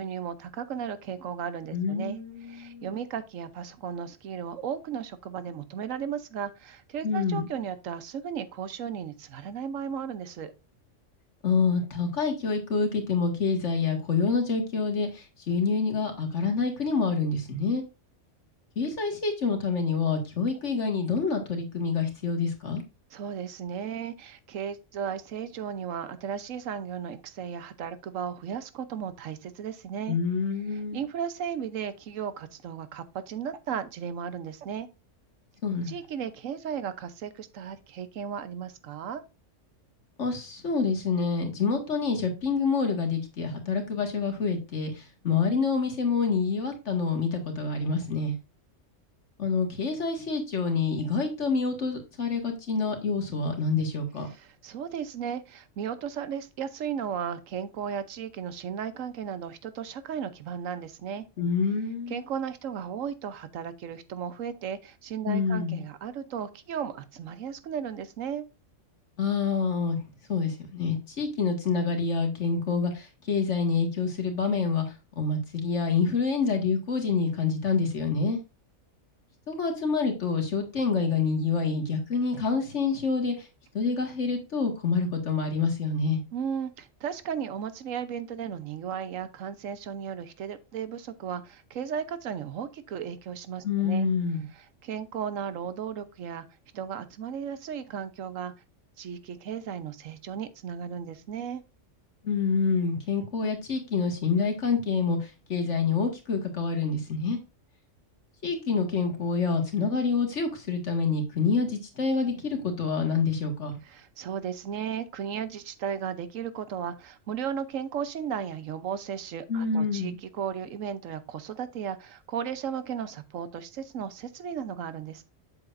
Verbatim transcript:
入も高くなる傾向があるんですよね。読み書きやパソコンのスキルは多くの職場で求められますが、経済状況によってはすぐに高収入につながらない場合もあるんです。うん、高い教育を受けても経済や雇用の状況で収入が上がらない国もあるんですね。経済成長のためには教育以外にどんな取り組みが必要ですか？そうですね。経済成長には新しい産業の育成や働く場を増やすことも大切ですうーね。イん、ンフラ整備で企業活動が活発になった事例もあるんですね。そうなんだ。地域で経済が活性化した経験はありますか？あ、そうですね。地元にショッピングモールができて働く場所が増えて、周りのお店も賑わったのを見たことがありますね。あの、経済成長に意外と見落とされがちな要素は何でしょうか？そうですね。見落とされやすいのは健康や地域の信頼関係など人と社会の基盤なんですね。うーん、健康な人が多いと働ける人も増えて、信う頼関係ん。があると企業も集まりやすくなるんですね。ああ、そうですよね。地域のつながりや健康が経済に影響する場面は、お祭りやインフルエンザ流行時に感じたんですよね。人が集まると商店街がにぎわい、逆に感染症で人手が減ると困ることもありますよね。うん、確かにお祭りやイベントでのにぎわいや感染症による人手不足は経済活動に大きく影響しまうーすよね。ん、健康な労働力や人が集まりやすい環境が地域経済の成長につながるんですね。うんうん、健康や地域の信頼関係も経済に大きく関わるんですね。地域の健康やつながりを強くするために国や自治体ができることは何でしょうか？そうですね。国や自治体ができることは、無料の健康診断や予防接種、うあと地ん、域交流イベントや子育てや高齢者向けのサポート施設の設備などがあるんです。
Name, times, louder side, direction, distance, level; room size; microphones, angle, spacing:
voice 1, 0.0-2.2 2.5-10.5 23.1-30.2 30.9-34.9 35.9-39.2 54.3-61.3 62.1-68.5 86.3-94.1 94.8-96.5 96.7-98.5 99.0-101.6 113.8-125.2, right 8 dB, 80° right, 1.2 m, -35 dB
voice 2, 1.7-2.9 7.0-7.5 11.4-17.8 18.8-22.8 30.1-31.0 35.6-35.9 40.2-48.3 49.4-54.3 61.4-62.2 65.3-65.8 69.2-70.0 70.3-74.8 75.2-78.4 79.5-83.5 83.7-86.2 93.6-94.5 102.2-107.4 108.4-113.8 119.5-120.2, left 5 dB, 65° left, 2.1 m, -27 dB
7.9 x 7.0 x 2.5 m
omnidirectional pair, 1.3 m